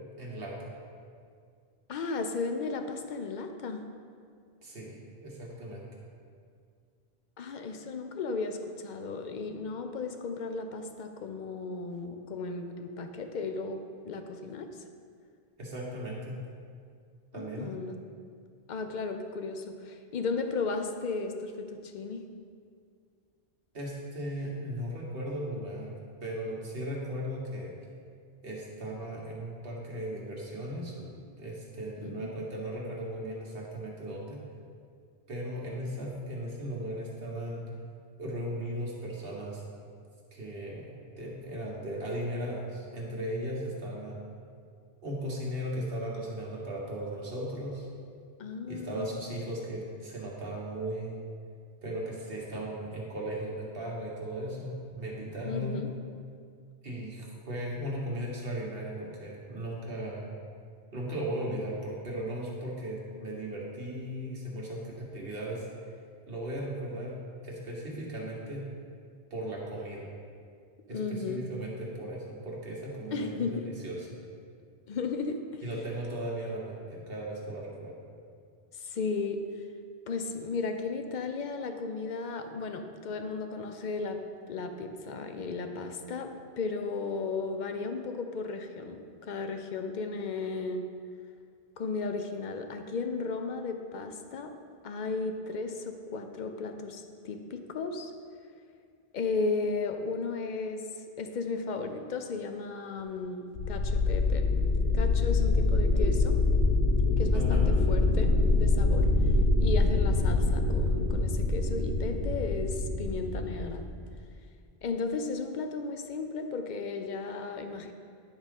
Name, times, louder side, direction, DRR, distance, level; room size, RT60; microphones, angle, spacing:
voice 1, 0.2-0.7 4.6-4.9 5.2-5.8 15.6-16.4 17.3-17.7 23.7-25.9 26.2-27.7 28.4-31.1 31.4-34.4 35.3-37.6 38.2-39.6 40.3-44.1 45.0-47.9 48.7-51.1 51.8-55.8 56.8-60.3 60.9-65.7 66.3-67.2 67.4-68.6 69.3-70.1 70.9-74.2 75.6-77.9 107.3-107.7, right 1 dB, 65° right, -3 dB, 1.6 m, -37 dB
voice 2, 1.9-3.9 7.4-14.8 17.3-18.0 18.7-22.3 32.0-32.3 48.4-49.1 55.5-55.9 70.9-71.5 73.1-73.7 74.9-75.6 78.7-79.4 80.1-90.9 91.8-94.5 94.8-98.1 99.1-100.9 101.2-104.5 104.9-106.4 107.2-109.1 109.6-113.9 114.8-117.9, left 4 dB, 55° left, 6 dB, 0.6 m, -35 dB
sound 1, 103.6-114.2, left 3 dB, 85° left, 0.9 m, -25 dB
9.7 x 3.8 x 5.2 m, 2.2 s
omnidirectional pair, 1.1 m